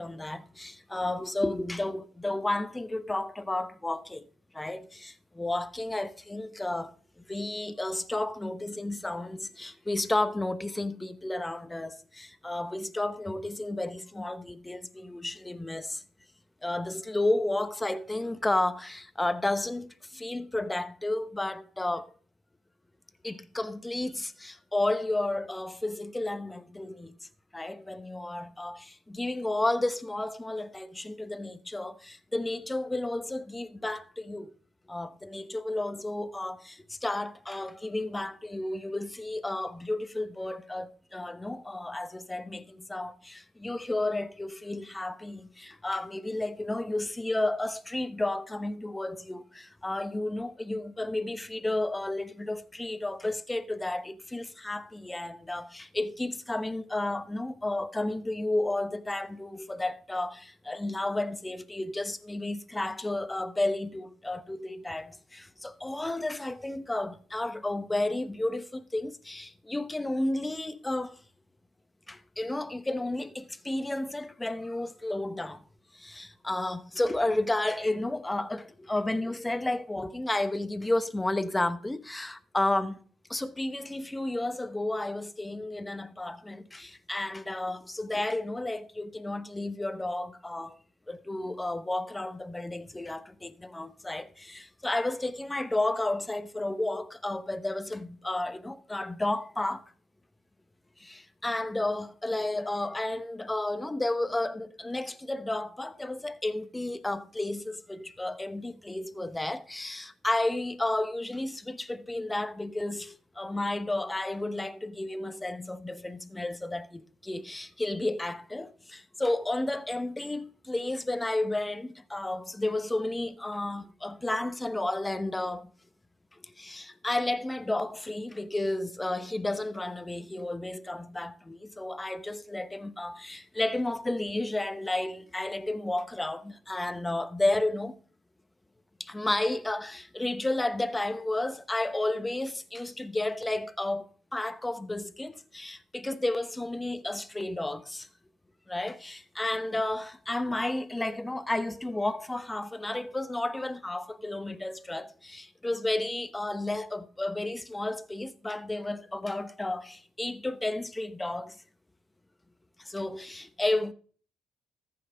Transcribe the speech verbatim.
on that. Um, so the the one thing you talked about walking, right? Walking, I think uh, we uh, stopped noticing sounds. We stopped noticing people around us. Uh, we stopped noticing very small details we usually miss. Uh, the slow walks, I think, uh, uh, doesn't feel productive, but uh, it completes all your uh, physical and mental needs, right? When you are uh, giving all the small small attention to the nature, the nature will also give back to you. Uh, the nature will also uh, start uh, giving back to you. You will see a beautiful bird, uh, uh, no, uh, as you said, making sound. You hear it, you feel happy. Uh, maybe like you know, you see a, a street dog coming towards you. Uh, you know, you uh, maybe feed a, a little bit of treat or biscuit to that. It feels happy, and uh, it keeps coming, uh, no, uh, coming to you all the time to for that uh, love and safety. You just maybe scratch your uh, belly two, uh, two, three times. So all this, I think, um, are uh, very beautiful things. You can only, uh, you know, you can only experience it when you slow down. Uh, so uh, regard you know uh, uh, uh, when you said like walking, I will give you a small example. um, so previously, few years ago, I was staying in an apartment, and uh, so there, you know, like you cannot leave your dog uh, to uh, walk around the building, so you have to take them outside. So I was taking my dog outside for a walk, uh, where there was a uh, you know a dog park, and uh, like uh, and uh, you know there were uh, next to the dog park there was a empty uh, places which uh, empty place were there. I uh, usually switch between that because uh, my dog, I would like to give him a sense of different smells so that he he- he'll be active. So on the empty place when I went, uh, so there were so many uh, uh, plants and all, and uh, I let my dog free because uh, he doesn't run away. He always comes back to me. So I just let him uh, let him off the leash, and I I let him walk around. And uh, there, you know, my uh, ritual at the time was I always used to get like a pack of biscuits because there were so many uh, stray dogs, right? And uh, and my, like you know, I used to walk for half an hour. It was not even half a kilometer stretch. It was very uh, le- a, a very small space, but there were about uh, eight to ten street dogs. So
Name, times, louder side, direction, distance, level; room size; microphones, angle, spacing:
voice 1, 0.0-4.3 4.5-6.9 7.3-16.0 16.6-22.1 23.2-34.5 34.9-71.2 72.1-75.6 75.9-83.0 83.3-90.8 91.1-99.9 101.0-125.7 126.3-137.9 139.0-148.1 148.7-161.6 162.8-163.9, left 2 dB, 15° left, 1.0 m, -32 dB
14.0 x 5.8 x 5.1 m
cardioid pair, 90°, 0 cm